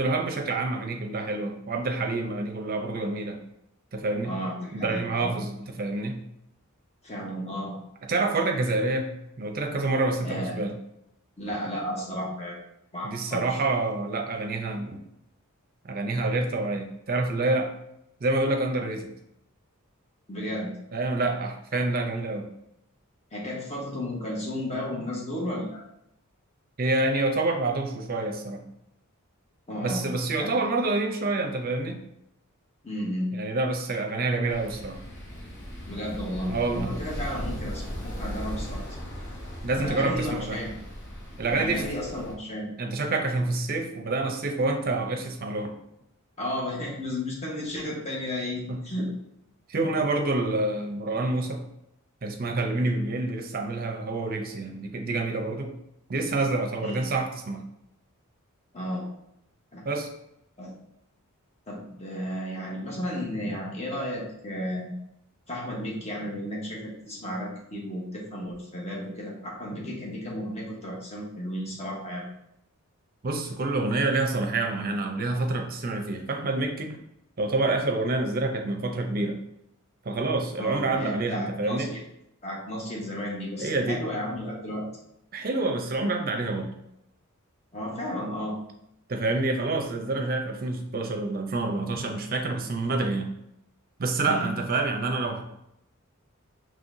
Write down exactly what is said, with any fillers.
الرهاب بشكل عام اغانيه كلها حلوه، وعبد الحليم اغانيه كلها برضه جميله. انت فاهمني؟ اه ابراهيم فعلا. حافظ، انت فاهمني؟ فعلا اه. هتعرف ورده الجزائريه؟ لو قلت لك كذا مره بس انت مش آه، بالك. لا لا الصراحة يعني ما دي اعرفهاش. الصراحه لا، اغانيها اغانيها غير طبيعيه، تعرف اللي هي زي ما بيقول لك اندر ريتد. بجد. فاهم؟ لا فاهم، لا جميله قوي. هي كانت فترة أم كلثوم بقى والناس دول ولا؟ هي يعني يعتبر بعدهم شويه الصراحه، بس اه بس يعتبر يعني. برضه قديم شويه، انت فاهمني؟ امم. يعني لا بس اغانيها جميله قوي الصراحه. بجد اه والله لو والله، كده فعلا ممكن أسمع، ممكن أجرب أسمع. لازم تجرب الأغاني دي تسمع فعلا. وحشاني. الاغاني الأغاني دي دي أصلا وحشاني. انت شكلك عشان في الصيف وبدأنا الصيف وانت ما بقتش تسمع لهم. اه بس مستني الشتا التاني ده يجي. في اغنيه برضو لمروان موسى كان اسمها كلميني بالليل، دي لسه عاملها هو وريكس، يعني دي, دي جميله برضو. دي لسه نازله يعتبر، دي امم. انصحك تسمعها. اه. بس طب آه، يعني مثلا يعني ايه رأيك آه، في أحمد مكي؟ يعني بما إنك شايفك بتسمع راب كتير وبتفهم في الراب وكده، أحمد مكي كان ليه كام أغنية كنت بحسهم حلوين الصراحة يعني. بص، كل اغنيه ليها صلاحيه معينه او ليها فتره بتستمع فيها، فاحمد مكي يعتبر اخر اغنيه نزلها كانت من فتره كبيره، فخلاص العمر اه اللي عدى هي عليها، انت بتاعت فاهمني؟ ناصية، بتاعت ناصية زمان دي، بس هي حلوة يا دي عم لغاية دلوقتي. حلوه، بس العمر عدى عليها برضه. اه فعلا اه. انت فاهمني؟ خلاص نزلها مش عارف ألفين وستاشر ولا ألفين وأربعتاشر مش فاكر، بس من بدري يعني. بس لا انت امم. فاهم يعني، انا لو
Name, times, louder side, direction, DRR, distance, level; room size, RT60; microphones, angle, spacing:
voice 1, 0.0-3.4 3.9-4.4 4.7-6.2 8.0-10.7 13.0-15.0 15.8-17.7 18.2-19.1 20.9-22.5 26.8-28.6 29.8-32.0 33.3-35.0 36.5-37.0 39.6-40.6 41.4-41.9 42.8-45.7 48.7-48.8 49.7-51.6 52.2-55.7 56.1-57.6 59.8-60.1 73.2-77.0 77.4-79.4 80.0-81.9 83.6-84.0 85.3-86.7 88.3-88.4 89.1-93.3 94.0-95.4, right 2 dB, 45° right, 4 dB, 0.6 m, -27 dB
voice 2, 4.2-5.4 7.0-7.7 10.2-10.5 11.4-12.6 12.9-13.6 20.3-20.7 23.3-25.8 29.7-30.1 30.4-30.6 32.8-33.3 35.9-38.8 39.7-40.7 41.5-42.8 46.4-49.1 49.8-49.9 56.8-57.1 58.7-59.0 59.7-59.8 60.6-60.7 61.7-64.9 65.5-72.2 80.6-82.0 82.4-84.9 87.7-88.6 94.2-94.5, equal, 30° left, -3 dB, 1.2 m, -33 dB
sound 1, 34.5-42.3, equal, 55° left, 1.2 m, -37 dB
5.4 x 3.2 x 2.7 m, 0.79 s
head